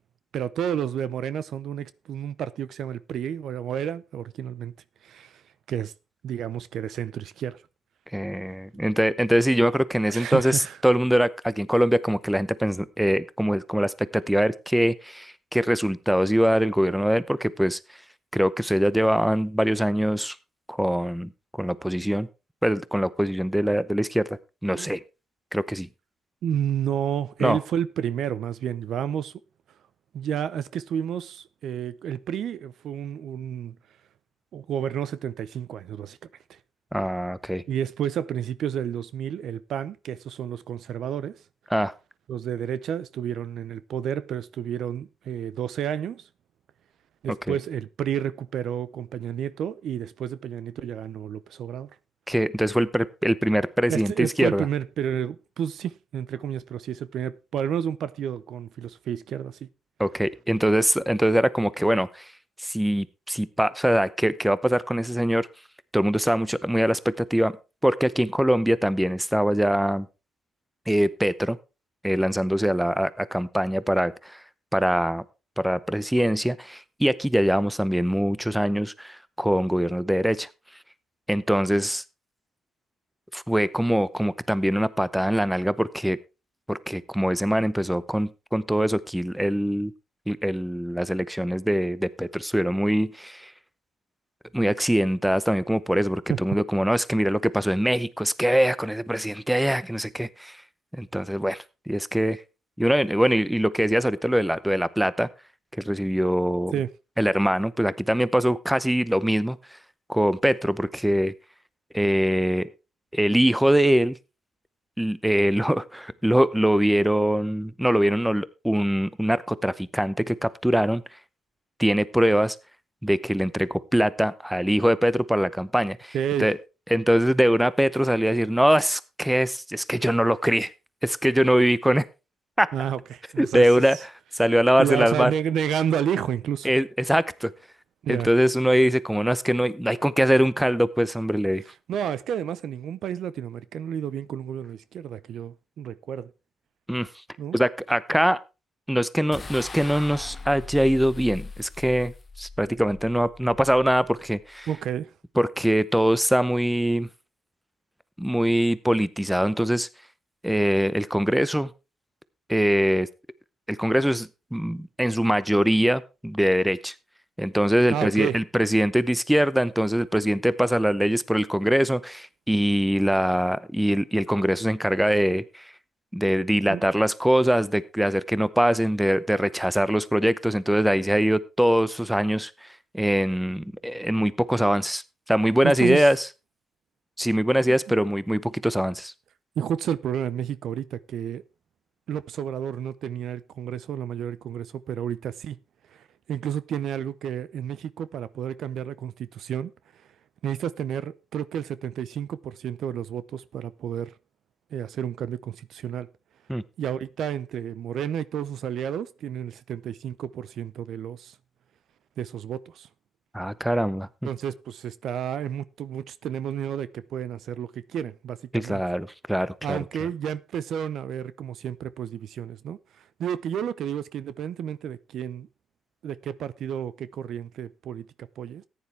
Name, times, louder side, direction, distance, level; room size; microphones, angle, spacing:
voice 1, 0.3-4.7 5.0-5.4 5.7-5.9 6.2-7.6 10.1-10.8 24.7-24.9 26.4-29.3 30.1-33.7 34.5-36.2 37.7-41.4 42.3-46.2 47.2-51.9 53.9-59.7 96.3-96.4 106.7-106.9 126.1-126.5 132.7-133.6 134.8-136.7 138.0-138.3 141.9-146.3 147.4-147.6 154.7-155.1 167.9-168.4 176.7-176.8 185.6-186.1 189.6-191.4 192.1-195.6 195.9-199.7 200.4-204.1 204.7-206.1 206.8-211.3 212.2-212.9 214.2-218.8 219.6-222.8 223.2-225.5 226.0-228.1 228.4-228.6, right 9 dB, 70° right, 0.7 m, -30 dB
voice 2, 8.1-17.8 18.3-20.4 20.7-21.3 21.6-22.3 22.6-25.0 25.5-25.9 27.4-27.6 36.9-37.6 41.7-41.9 47.5-47.6 52.3-54.7 60.0-62.3 62.6-65.5 65.9-67.5 67.8-70.1 70.9-71.6 72.0-74.4 74.7-75.2 75.6-80.5 81.3-82.0 83.3-86.2 86.7-89.9 90.3-93.5 94.5-100.6 100.9-102.4 102.8-105.3 105.7-106.7 107.2-109.6 110.1-111.3 111.9-112.7 113.1-114.2 115.0-121.0 121.8-122.6 123.0-126.1 126.4-126.6 126.9-130.7 131.0-132.0 132.6-132.7 133.4-134.0 134.3-135.3 136.6-137.5 138.1-141.6 146.9-147.1 147.5-148.4 148.9-154.7 155.4-157.1 158.2-159.9 160.4-161.7 162.5-163.1 163.7-166.9 167.4-175.7 176.1-182.7 182.9-185.0 185.3-186.3 187.2-189.1 206.5-206.6 213.3-214.1 218.5-219.8, equal, 5° right, 0.7 m, -23 dB
sound 1, 149.3-154.7, left 4 dB, 30° left, 0.9 m, -41 dB
14.5 x 9.8 x 3.3 m
cardioid pair, 90°, 0 cm